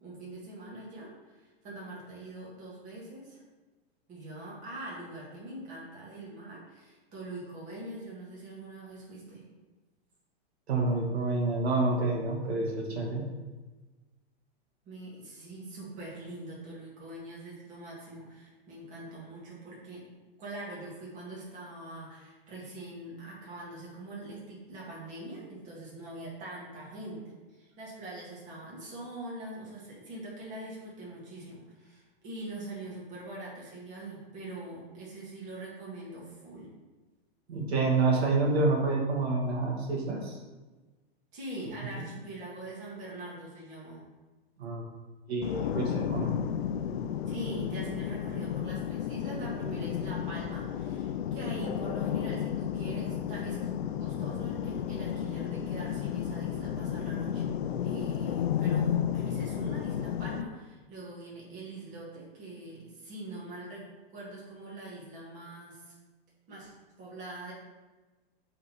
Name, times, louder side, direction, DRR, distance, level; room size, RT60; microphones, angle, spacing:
voice 1, 0.0-3.4 4.1-9.4 14.9-20.1 20.4-36.7 41.3-44.0 47.3-53.7 54.0-57.4 57.8-63.8 64.1-65.9 66.5-66.7 67.0-67.5, right 2 dB, 25° right, -6 dB, 1.8 m, -43 dB
voice 2, 10.7-13.3 37.5-40.4 42.0-42.1 44.6-44.8 45.3-46.3, right 3 dB, 85° right, 0 dB, 1.6 m, -28 dB
sound 1, 45.4-60.4, left 9 dB, 75° left, 0.5 m, -32 dB
8.2 x 3.9 x 3.0 m, 1.2 s
supercardioid pair, 165°, 31 cm